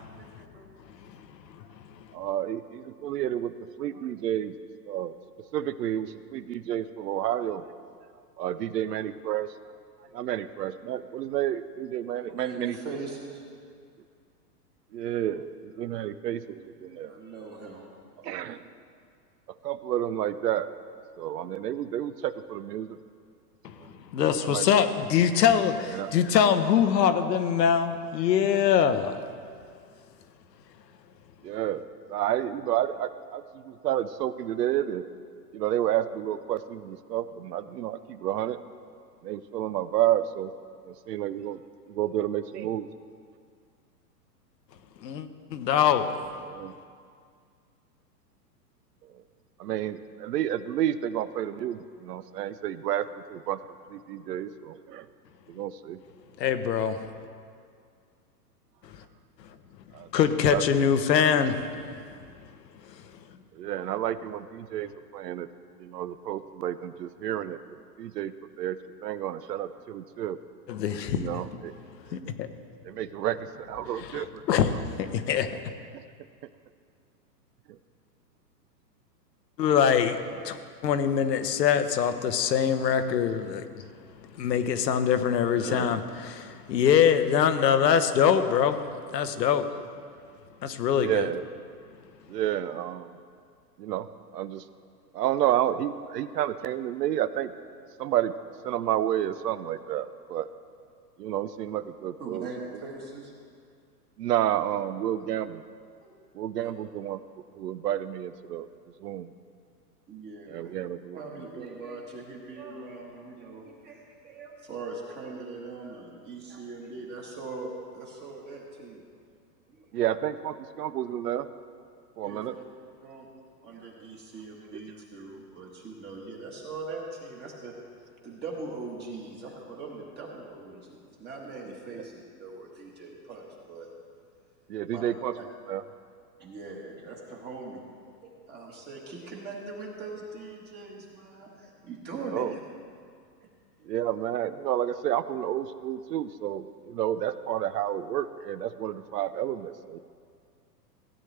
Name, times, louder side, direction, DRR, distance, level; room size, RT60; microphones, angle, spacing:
voice 1, 0.2-0.7 12.3-13.4 16.7-17.9 18.4-18.7 102.2-103.3 106.0-106.1 106.6-106.7 110.1-110.7 111.1-119.0 119.7-120.0 122.2-122.6 123.0-123.3 123.6-127.7 128.2-133.9 134.8-135.0 135.4-135.5 136.4-137.8 138.2-142.6 143.4-143.5, right 3 dB, 20° right, -1 dB, 1.4 m, -41 dB
voice 2, 2.1-4.5 4.9-5.2 5.5-7.7 8.4-9.6 10.0-13.0 14.9-17.2 18.2-18.7 19.5-20.7 21.2-23.0 23.8-23.9 24.4-24.7 25.8-26.1 31.4-35.1 35.5-38.6 39.2-40.5 40.8-41.6 41.9-42.9 46.5-46.8 49.0-49.2 49.6-53.6 53.9-55.1 55.5-56.0 59.9-60.9 63.5-65.5 65.8-67.6 68.0-70.4 71.1-72.2 72.8-75.0 75.9-76.0 77.7-77.8 85.5-85.9 89.3-89.5 91.0-91.4 92.3-93.2 93.8-94.1 94.3-94.7 95.1-97.6 98.0-98.3 98.6-100.5 101.2-102.8 104.2-105.6 106.3-108.7 109.0-109.3 110.5-111.7 119.9-121.5 122.2-122.6 124.7-124.8 131.6-132.0 134.7-135.8 142.1-142.6 143.8-150.0, right 11 dB, 75° right, 14 dB, 0.7 m, -31 dB
voice 3, 23.8-29.2 45.0-46.3 56.4-57.0 58.9-59.0 60.1-61.7 62.9-63.0 70.7-71.4 72.1-72.5 74.0-75.7 79.6-80.6 80.8-83.9 84.3-88.8 89.1-89.7 90.6-91.3, left 8 dB, 75° left, 10 dB, 1.0 m, -24 dB
16.0 x 9.2 x 3.3 m, 2.2 s
hypercardioid pair, 135°, 50 cm